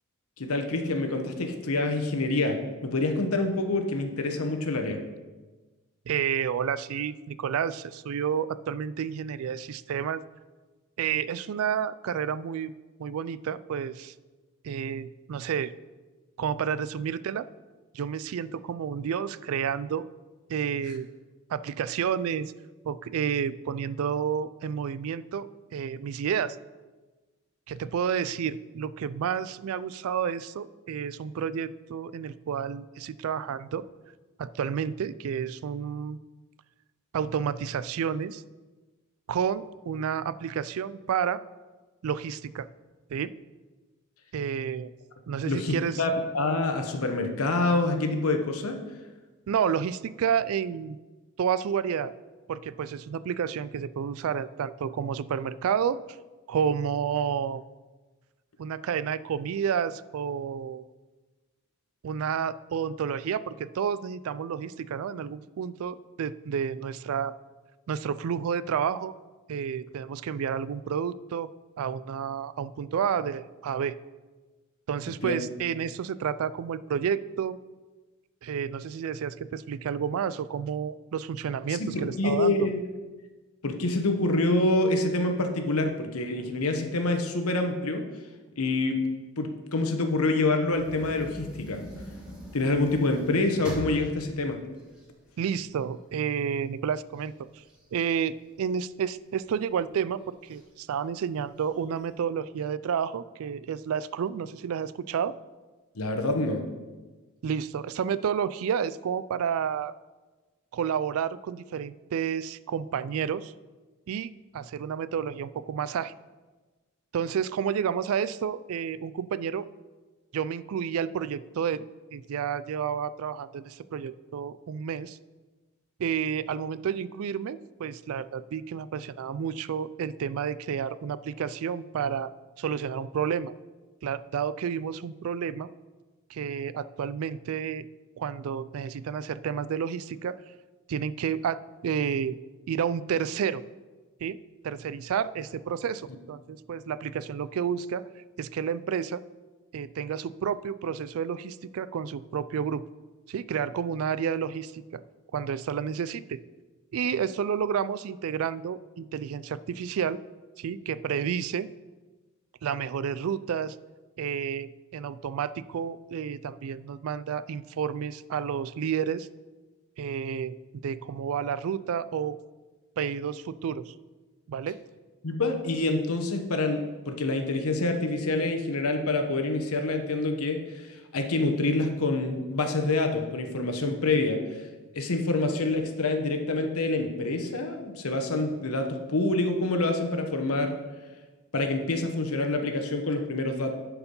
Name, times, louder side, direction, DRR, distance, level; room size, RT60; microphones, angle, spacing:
voice 1, 0.4-5.0 45.4-48.8 75.2-75.4 81.7-82.8 83.6-88.1 88.6-89.0 89.4-91.8 92.5-94.6 105.9-106.6 175.2-184.4 184.9-190.7 191.5-193.7, left 2 dB, 80° left, 5 dB, 1.0 m, -27 dB
voice 2, 6.1-10.2 11.0-12.7 13.0-14.1 14.6-15.7 16.4-17.5 17.9-20.0 20.5-21.1 21.5-22.5 22.9-25.5 25.7-26.6 27.7-33.8 34.4-36.2 37.1-38.4 39.3-41.4 42.0-42.7 43.1-43.3 44.3-44.9 45.3-46.0 49.5-51.0 51.4-52.2 52.5-56.0 56.5-57.6 58.6-60.9 62.0-67.3 67.9-69.1 69.5-71.5 71.8-74.0 74.9-77.6 78.4-82.7 95.4-97.3 97.9-105.4 107.4-109.9 110.7-113.5 114.1-116.1 117.1-119.7 120.3-121.8 122.1-125.2 126.0-132.3 132.6-133.5 134.0-135.7 136.3-137.9 138.2-140.4 140.9-142.4 142.7-143.6 144.2-144.4 144.6-148.0 148.4-149.2 149.7-152.8 153.3-155.0 155.3-156.4 156.9-160.2 160.6-161.7 162.6-163.8 164.2-169.3 170.0-170.6 170.8-172.4 173.0-173.9 174.5-174.8, right 7 dB, 70° right, 16 dB, 0.3 m, -30 dB
sound 1, 90.6-95.8 96.3-96.4 96.7-98.8 99.3-99.9 100.5-100.6 100.9-101.0 101.4-102.0, equal, 5° right, 2.1 m, -42 dB
10.5 x 4.7 x 5.4 m, 1.2 s
head